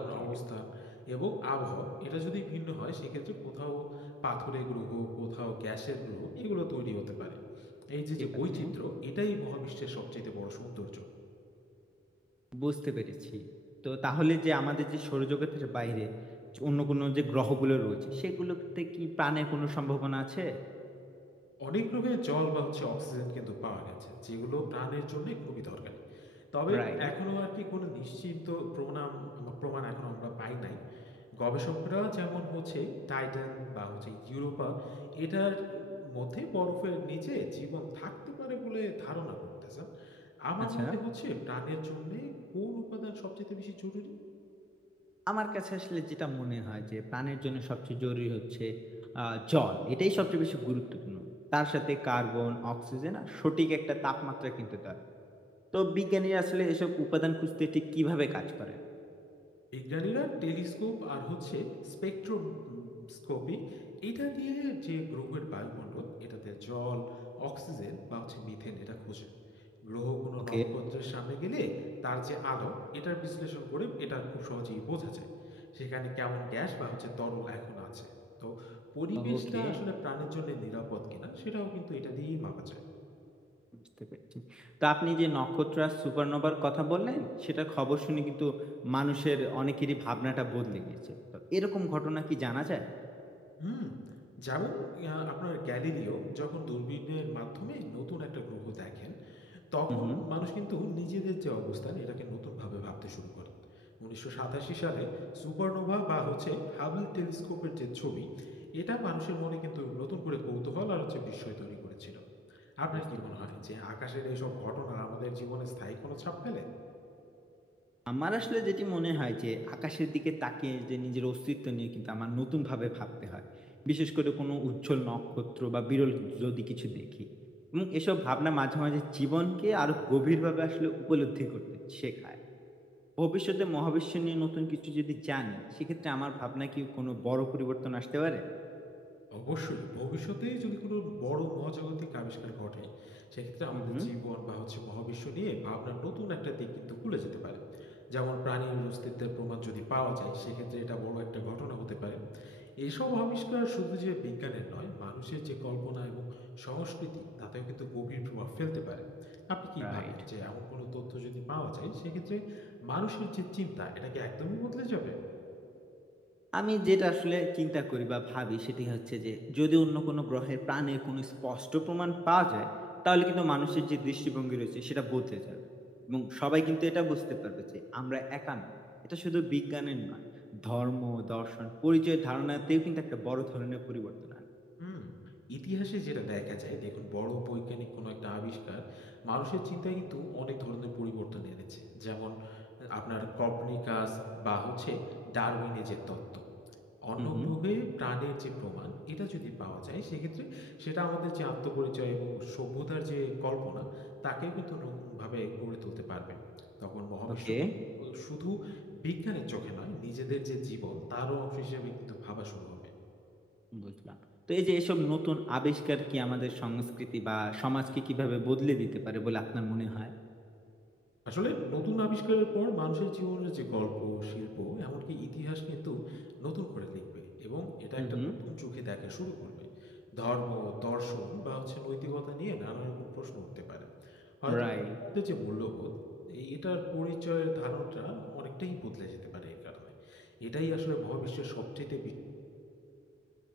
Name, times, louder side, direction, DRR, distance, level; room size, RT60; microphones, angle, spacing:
voice 1, 0.0-7.4 7.9-11.0 21.6-31.0 31.3-39.4 39.6-44.1 59.7-67.0 67.4-69.3 69.8-71.7 72.0-75.3 75.5-78.1 78.4-82.8 93.6-94.0 94.4-103.5 104.0-108.3 108.6-112.2 112.8-116.6 139.3-165.2 184.8-185.1 185.5-195.0 195.2-196.4 197.0-206.4 206.8-207.5 208.0-212.8 221.3-229.6 229.8-234.6 235.0-235.9 236.3-242.1, left 1 dB, 60° left, 6 dB, 1.1 m, -37 dB
voice 2, 12.5-13.5 13.8-16.1 16.6-20.6 26.7-26.9 40.8-41.0 45.3-48.7 49.1-51.3 51.5-55.0 55.7-58.8 70.5-70.6 79.2-79.8 84.5-88.5 88.8-91.2 91.5-92.9 99.9-100.2 118.1-123.4 123.9-127.1 127.7-131.6 131.9-132.4 133.2-138.4 143.7-144.1 159.8-160.1 166.5-172.7 173.0-175.6 176.1-177.5 177.9-178.7 179.1-180.1 180.5-184.4 197.2-197.5 207.4-207.7 213.7-214.2 214.5-220.1 228.0-228.4 234.5-234.9, equal, 5° right, 5 dB, 0.5 m, -32 dB
23.5 x 8.0 x 4.2 m, 2.8 s
head